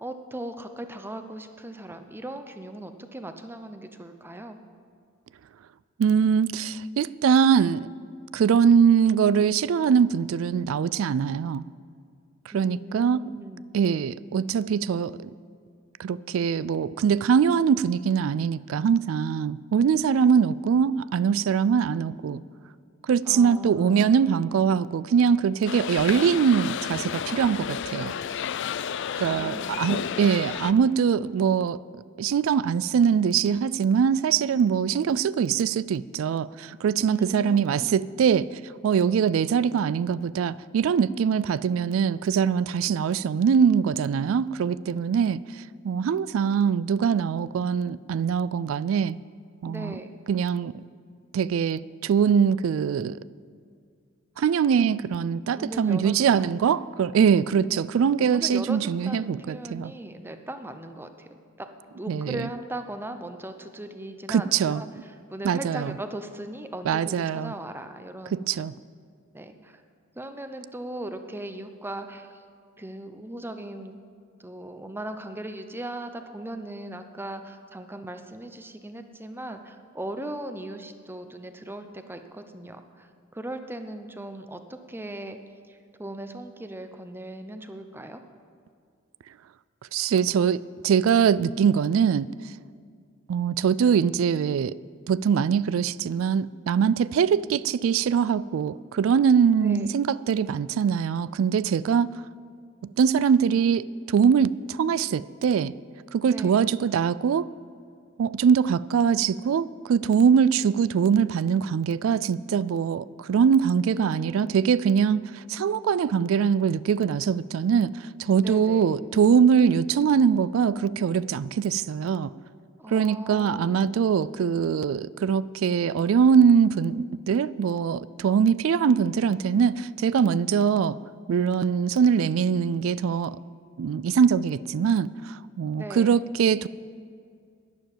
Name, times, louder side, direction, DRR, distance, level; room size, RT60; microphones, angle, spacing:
voice 1, 0.0-4.6 12.5-13.7 23.2-24.6 28.8-30.3 37.1-38.1 49.6-50.2 55.5-56.5 57.6-57.9 58.2-61.7 61.9-68.5 69.3-69.8 70.2-72.4 72.8-74.0 74.4-85.4 85.7-88.3 99.6-100.0 106.3-106.7 113.9-114.8 118.3-118.9 122.8-124.0 135.8-136.1, right 1 dB, 10° right, 8 dB, 0.7 m, -38 dB
voice 2, 6.0-7.9 8.3-11.7 12.5-13.2 13.7-15.3 16.0-22.4 23.1-28.1 29.2-31.8 32.2-45.4 45.8-49.2 49.6-50.0 50.3-50.7 51.3-53.2 54.4-59.9 62.1-62.5 64.3-64.8 65.4-65.9 66.9-67.5 68.3-68.7 89.9-92.3 93.3-94.8 95.1-102.1 102.8-105.7 106.1-107.4 108.2-117.9 118.2-122.3 122.9-131.0 131.3-133.4 133.8-136.7, right 7 dB, 75° right, 19 dB, 0.3 m, -22 dB
sound 1, 25.6-30.7, left 8 dB, 60° left, 0.4 m, -32 dB
11.5 x 10.5 x 7.4 m, 2.2 s
head